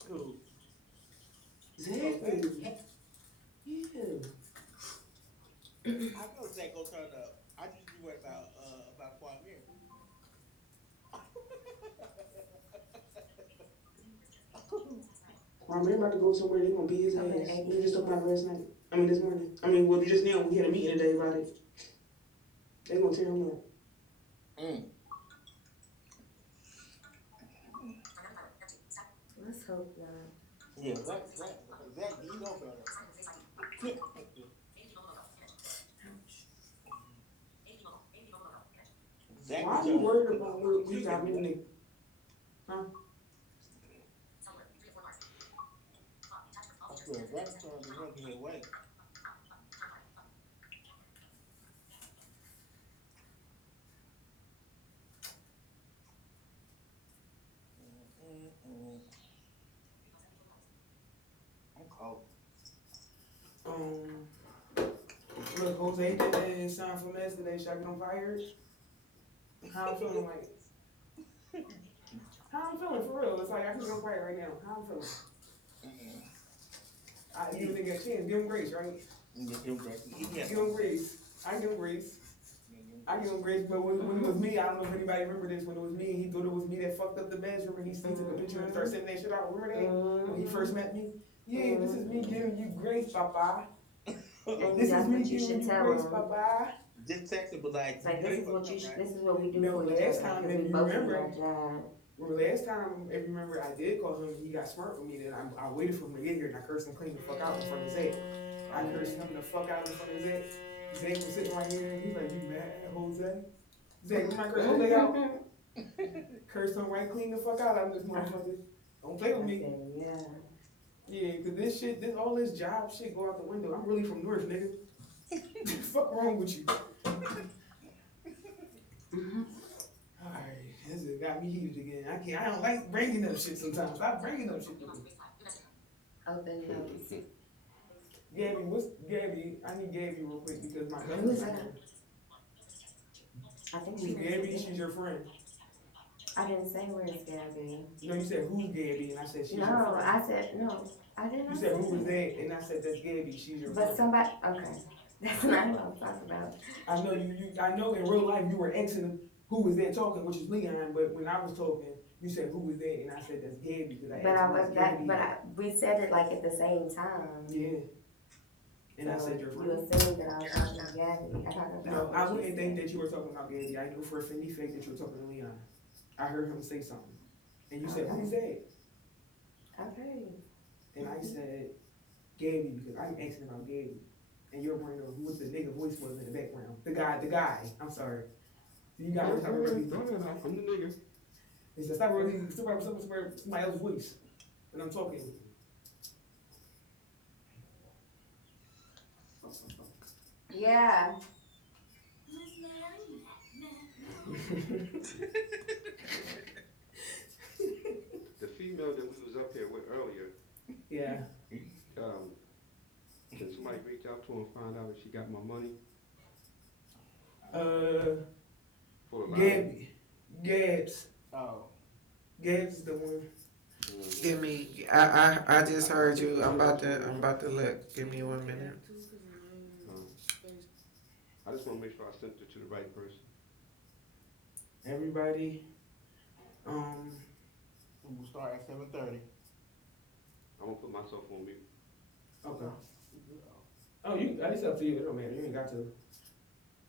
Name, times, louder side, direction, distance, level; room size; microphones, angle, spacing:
voice 1, 0.0-0.4 2.0-2.4 6.1-7.3 7.6-9.6 11.1-12.4 12.7-12.8 13.1-13.2 14.0-14.2 14.5-15.1 15.6-15.7 24.6-24.8 26.6-27.0 27.4-28.1 30.8-32.8 33.8-34.5 36.9-37.2 39.3-40.2 40.6-41.5 43.9-44.0 46.9-48.7 57.8-59.3 61.8-62.2 63.0-63.1 68.4-68.5 69.6-70.3 71.2-71.3 71.5-71.8 72.1-72.2 75.8-76.3 77.5-77.8 79.3-80.9 82.7-83.3 94.1-95.1 97.0-99.0 102.2-102.5 108.7-109.1 114.2-114.4 115.8-116.4 125.3-125.8 127.0-127.5 127.8-128.8 138.4-138.5 157.1-157.2 170.4-170.9 173.6-173.7 200.5-200.7 205.0-205.8 206.3-206.4 211.1-211.2 211.5-212.0 213.3-213.8 221.3-221.8 229.9-230.1 238.0-239.2 242.5-243.6, right 1 dB, ahead, 0.6 m, -44 dB
voice 2, 1.8-2.7 3.7-4.3 15.7-18.6 18.9-21.4 21.8-21.9 22.9-23.6 39.5-41.5 42.7-42.9 63.6-65.0 65.3-68.4 69.7-70.4 72.5-75.1 77.3-79.0 80.4-81.1 81.4-82.0 83.1-89.9 90.3-91.1 91.5-93.7 94.8-96.7 99.6-101.3 102.2-108.1 108.7-110.4 110.9-113.4 114.0-115.1 116.5-118.6 119.0-119.6 121.1-124.7 125.6-126.6 130.2-135.0 138.3-141.7 144.0-145.3 148.0-150.1 151.5-153.9 156.9-159.1 159.5-161.9 162.2-165.1 167.5-167.8 169.0-169.8 171.3-171.4 171.8-175.6 176.2-177.1 177.7-178.6 180.9-181.7 182.4-184.0 184.5-188.2 189.0-189.9 191.8-194.1 194.7-195.3 199.5-199.6 204.0-205.1 206.1-206.3 206.9-208.0 210.9-211.2 217.4-218.2 219.3-219.6 220.3-221.0 222.4-223.2 234.8-235.6 236.4-237.2 242.4-242.7 244.0-245.9, left 1 dB, 60° left, 1.2 m, -34 dB
voice 3, 5.8-6.3 9.7-10.0 17.1-18.0 27.6-27.8 28.2-28.5 29.4-30.3 32.9-33.4 34.8-36.4 37.7-38.5 44.5-44.6 45.0-45.1 46.3-46.4 46.9-47.0 47.9-48.0 49.2-49.3 49.8-50.0 50.8-50.9 55.2-55.3 73.8-74.0 75.0-75.2 76.1-76.2 76.7-76.8 79.5-79.6 84.0-84.5 88.0-88.9 89.7-90.7 91.5-92.5 94.6-96.3 98.0-101.9 108.8-109.3 109.9-110.0 114.5-115.4 118.1-118.4 119.3-120.5 121.0-121.1 126.7-127.4 129.1-129.8 135.2-135.6 136.3-136.9 137.9-138.0 141.0-141.7 143.1-143.2 143.6-144.8 145.9-147.9 149.5-150.8 151.2-152.1 153.7-154.9 155.2-156.9 164.1-167.5 169.0-172.7 177.8-178.3 179.8-180.4 181.0-181.3 192.2-192.4 199.4-199.5 200.5-201.2 202.3-204.6, left 1 dB, 90° left, 1.0 m, -34 dB
voice 4, 45.2-45.6 136.6-137.2 189.2-190.9 195.1-195.5 200.0-200.1 208.4-210.3 212.0-212.3 213.4-215.7 219.1-219.7 223.9-224.3 225.5-225.6 226.0-227.1 229.8-230.1 231.4-233.2 240.6-241.6, left 2 dB, 75° left, 0.4 m, -40 dB
Bowed string instrument, 107.2-113.4, left 7 dB, 25° left, 1.1 m, -44 dB
voice 5, 223.8-229.9 230.4-230.6, right 5 dB, 55° right, 0.4 m, -29 dB
2.8 x 2.4 x 3.1 m
head